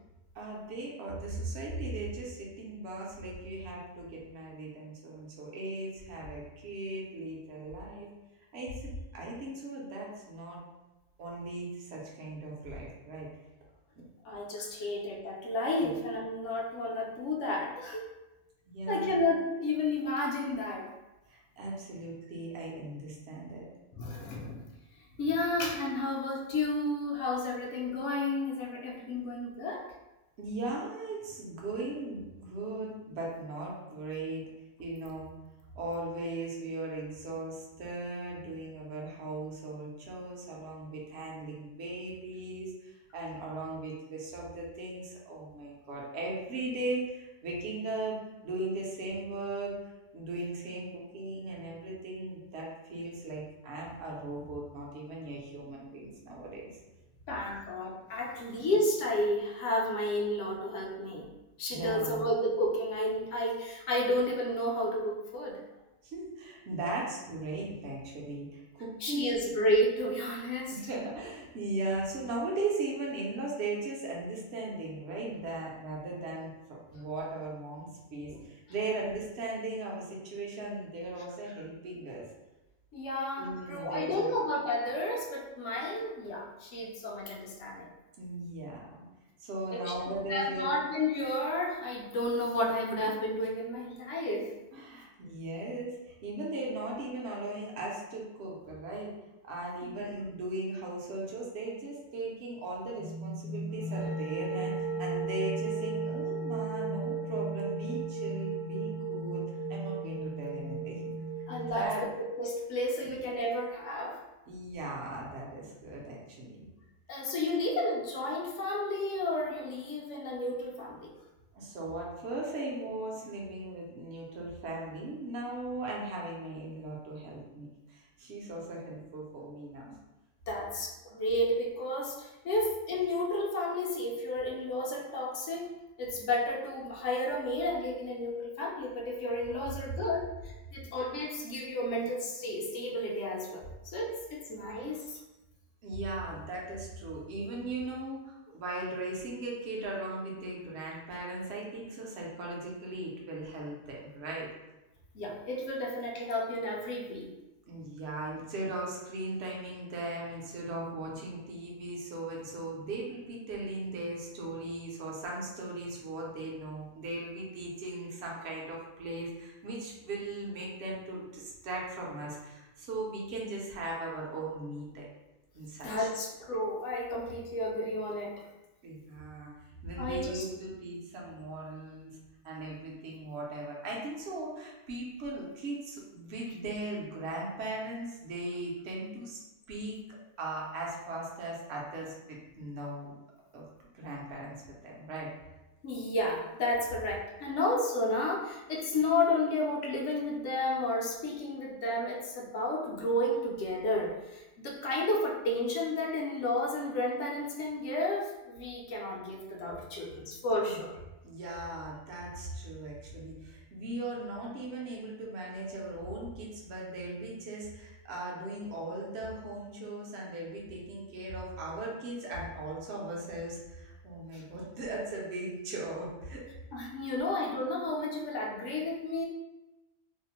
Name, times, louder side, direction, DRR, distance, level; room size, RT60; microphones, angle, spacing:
voice 1, 0.3-8.1 8.5-10.6 11.2-13.3 14.0-14.1 14.6-14.8 15.8-15.9 18.7-19.2 21.3-23.7 30.4-34.4 34.8-35.4 35.7-49.7 50.1-56.7 57.5-57.6 61.7-62.2 66.0-69.3 70.7-82.3 83.3-84.4 88.2-89.0 89.4-90.8 94.7-99.1 99.4-111.0 111.7-112.1 113.0-113.1 114.5-116.7 121.5-129.8 139.8-140.0 145.8-154.5 157.7-175.1 175.5-176.1 178.8-179.5 179.8-182.2 182.4-189.4 189.7-193.1 193.5-193.7 193.9-195.3 210.6-210.8 211.2-226.5, right 2 dB, 60° right, -2 dB, 0.8 m, -38 dB
voice 2, 14.2-18.0 18.9-20.9 24.0-24.7 25.2-29.9 57.3-61.3 61.6-65.6 69.0-70.7 78.3-78.4 82.9-87.9 89.7-89.8 90.3-94.5 99.8-100.1 111.5-114.2 117.1-121.1 130.5-135.7 136.0-145.2 155.1-157.4 175.8-178.5 180.0-180.4 195.8-210.9 224.3-224.4 226.7-229.2, left 1 dB, 70° left, -1 dB, 0.8 m, -32 dB
sound 1, 103.0-111.9, right 4 dB, 15° right, 0.4 m, -35 dB
2.7 x 2.0 x 2.9 m, 1.0 s
omnidirectional pair, 1.4 m